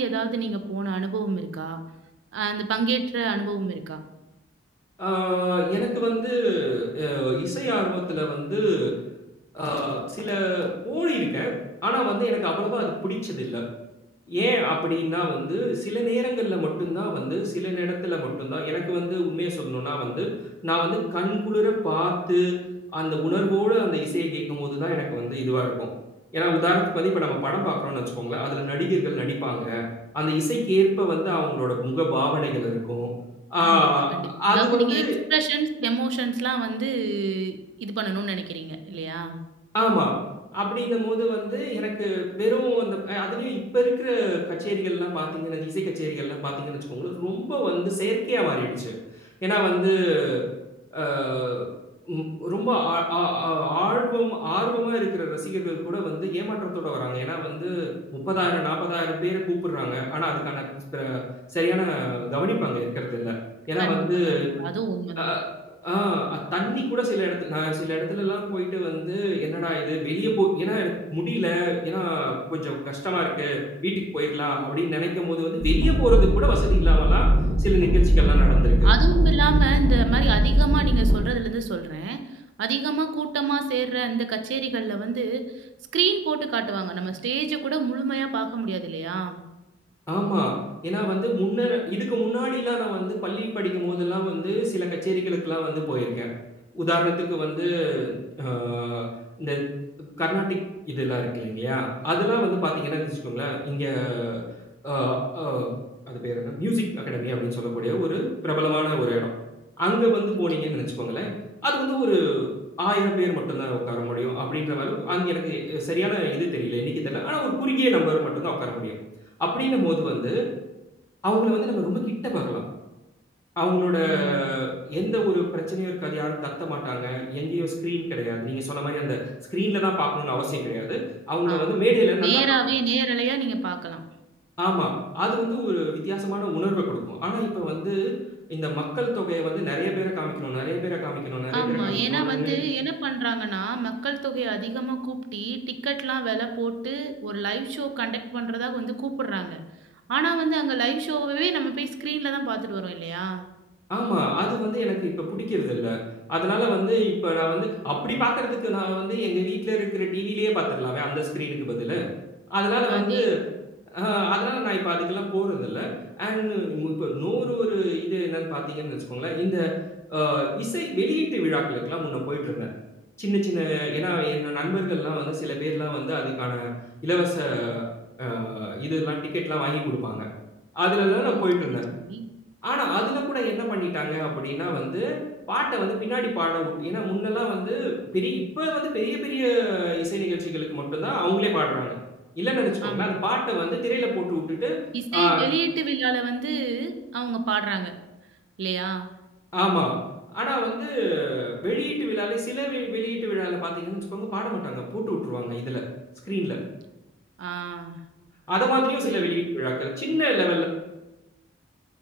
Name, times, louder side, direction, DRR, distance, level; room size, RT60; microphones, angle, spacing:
voice 1, 0.0-1.8 2.3-4.0 33.6-35.0 35.3-39.4 63.8-65.3 78.2-82.3 82.6-85.4 85.9-89.4 110.3-110.4 110.7-110.9 124.1-124.6 131.5-131.9 132.2-134.0 141.5-149.6 150.1-153.5 162.9-163.3 181.2-181.5 182.0-182.2 192.8-193.2 194.9-198.0 198.6-199.1 207.4-208.0 209.0-209.2, right 5 dB, 75° right, 9 dB, 0.3 m, -27 dB
voice 2, 5.0-9.0 9.5-13.7 14.3-20.3 20.6-22.6 22.9-25.9 26.3-29.9 30.1-33.1 33.5-34.1 34.4-35.2 39.7-40.1 40.5-50.5 50.9-51.7 52.1-60.7 60.9-61.2 61.5-63.3 63.7-64.6 65.2-65.4 65.8-77.3 77.6-78.9 90.1-90.5 90.8-96.3 96.7-99.1 99.4-99.6 100.0-100.6 100.9-104.4 104.8-109.3 109.8-111.3 111.6-112.5 112.8-118.9 119.4-120.5 121.2-122.6 123.6-132.4 134.6-138.2 138.5-142.7 153.9-156.0 156.3-162.1 162.5-163.4 163.9-169.7 170.1-172.7 173.2-176.7 177.0-177.8 178.2-180.3 180.7-181.8 182.6-185.2 185.5-191.9 192.4-194.8 195.1-195.5 199.5-200.0 200.3-205.8 206.3-206.6 208.5-210.7, equal, 15° left, -1 dB, 0.5 m, -26 dB
Taiko Drums, 75.6-81.2, equal, 55° left, 1.3 m, -19 dB
3.7 x 3.6 x 2.8 m, 0.98 s
head